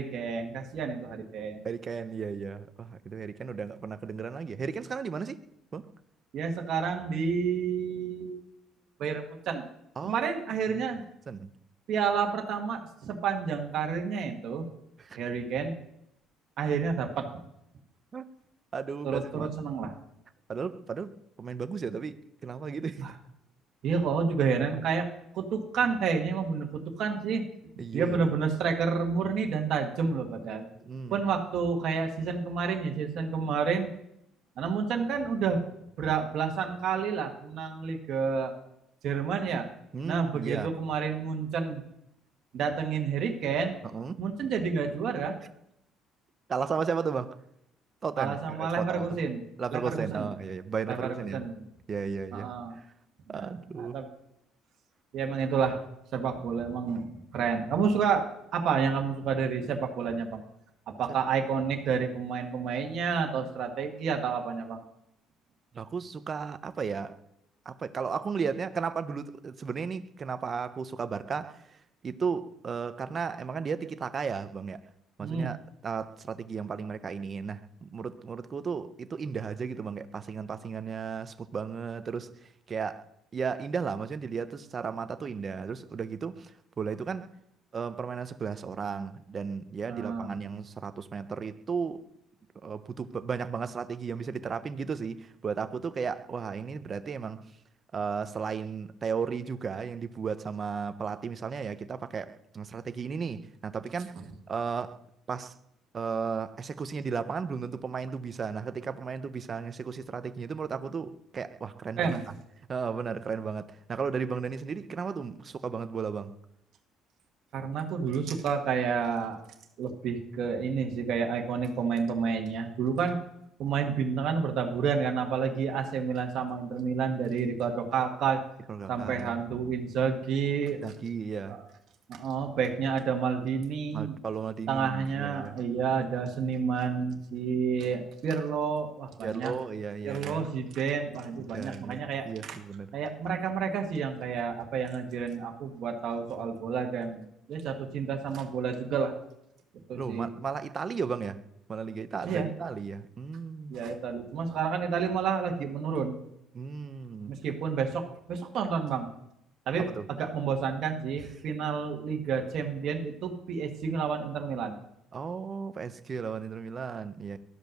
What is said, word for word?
Kane, kasihan itu Harry Kane. Harry Kane, iya iya. Wah, itu Harry Kane udah nggak pernah kedengeran lagi. Harry Kane sekarang di mana sih, Bang? Ya sekarang di Bayern Munchen. Oh. Kemarin akhirnya Sen. piala pertama sepanjang karirnya itu Harry Kane akhirnya dapat. Aduh, turut-turut seneng lah. Padahal, padahal pemain bagus ya, tapi kenapa gitu? Iya, kok juga heran. Kayak kutukan kayaknya, emang bener kutukan sih. Iya. Dia bener-bener striker murni dan tajam loh padahal. Hmm. Pun waktu kayak season kemarin ya, season kemarin, karena Munchen kan udah belasan kali lah menang Liga Jerman ya. Hmm, nah begitu yeah. kemarin Munchen datengin Harry Kane, uh-huh. Munchen jadi nggak juara. Kalah sama siapa tuh, Bang? Tottenham. Kalah sama Leverkusen. Leverkusen. Oh iya iya. Bayern Leverkusen ya. Iya iya iya. Aduh. Ya emang itulah sepak bola, emang keren. Kamu suka apa yang kamu suka dari sepak bolanya, Bang? Apakah ikonik dari pemain-pemainnya atau strategi atau apanya, Bang? Aku suka apa ya? Apa kalau aku ngelihatnya kenapa dulu sebenarnya ini kenapa aku suka Barca itu uh, karena emang kan dia tiki taka ya, Bang ya. Maksudnya hmm. uh, strategi yang paling mereka ini. Nah, menurut menurutku tuh itu indah aja gitu, Bang, kayak pasingan-pasingannya smooth banget, terus kayak ya indah lah, maksudnya dilihat tuh secara mata tuh indah. Terus udah gitu bola itu kan uh, permainan sebelas orang dan ya hmm. di lapangan yang seratus meter itu uh, butuh banyak banget strategi yang bisa diterapin gitu sih. Buat aku tuh kayak wah ini berarti emang uh, selain teori juga yang dibuat sama pelatih misalnya ya kita pakai strategi ini nih. Nah, tapi kan uh, pas uh, eksekusinya di lapangan belum tentu pemain tuh bisa. Nah, ketika pemain tuh bisa ngeksekusi strateginya itu menurut aku tuh kayak wah keren eh. banget. Uh, benar keren banget. Nah, kalau dari Bang Dani sendiri kenapa tuh suka banget bola, Bang? Karena aku dulu suka kayak lebih ke ini sih, kayak ikonik pemain-pemainnya. Dulu kan pemain bintang kan bertaburan kan, apalagi A C Milan sama Inter Milan dari Ricardo Kakak sampai Hantu Inzaghi. Inzaghi ya. Oh, backnya ada Maldini, Maldini tengahnya ya. Iya ada seniman si Pirlo, wah Pirlo, banyak. Iya, iya, Pirlo, iya. Zidane, wah itu banyak. Iya, makanya kayak iya, kayak mereka-mereka sih yang kayak apa yang ngajarin aku buat tahu soal bola dan dia jatuh cinta sama bola juga lah. Gitu loh, ma- malah Italia ya, Bang ya? Malah Liga Italia, iya. Italia. Hmm. Ya Italia. Cuma sekarang kan Italia malah lagi menurun. Hmm. Meskipun besok besok tonton, Bang. Tapi agak membosankan sih, final Liga Champions itu P S G lawan Inter Milan. Oh, P S G lawan Inter Milan. Iya.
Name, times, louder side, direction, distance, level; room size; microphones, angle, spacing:
voice 1, 0.0-1.7 6.3-8.4 9.0-9.6 10.0-11.0 11.9-14.6 15.2-15.7 16.6-17.3 19.0-19.9 23.0-23.1 23.8-25.1 25.3-27.4 27.9-30.6 31.1-33.9 34.6-35.6 36.0-38.5 39.0-39.7 40.0-41.8 42.5-43.7 44.2-45.4 48.2-49.4 49.7-50.3 50.9-51.6 52.3-52.8 53.3-53.5 53.8-54.1 55.1-55.8 56.1-58.3 58.5-60.4 60.9-64.8 75.2-75.5 89.9-90.3 112.0-112.2 117.5-119.4 119.8-123.2 123.6-128.4 128.9-130.8 131.5-131.6 132.1-134.1 134.7-139.5 140.0-142.6 142.9-149.1 149.9-150.3 152.2-152.5 153.7-156.2 157.3-158.0 158.3-159.1 159.7-164.8, right 6 dB, 50° right, 1.3 m, -30 dB
voice 2, 1.6-5.4 5.7-5.9 10.0-10.8 11.3-11.5 15.0-15.2 18.1-18.3 18.7-19.5 20.5-21.1 21.4-22.2 22.4-23.0 27.8-28.2 30.8-31.2 39.9-40.7 43.9-44.2 46.5-47.4 48.0-49.2 49.6-51.4 51.9-52.5 53.3-54.0 65.7-67.2 67.7-71.6 72.0-74.8 75.2-75.6 75.8-82.3 82.7-83.1 83.3-86.5 86.8-87.3 87.7-92.1 92.6-97.4 97.9-104.2 104.5-105.0 105.3-105.5 105.9-112.2 112.7-116.3 128.7-129.4 130.8-131.6 133.9-135.6 139.2-140.4 141.5-142.9 150.0-151.4 151.7-153.8 156.5-157.3 159.8-160.0 165.1-167.4, right 6 dB, 25° right, 0.5 m, -34 dB
12.0 x 5.3 x 6.4 m
cardioid pair, 165°, 0 cm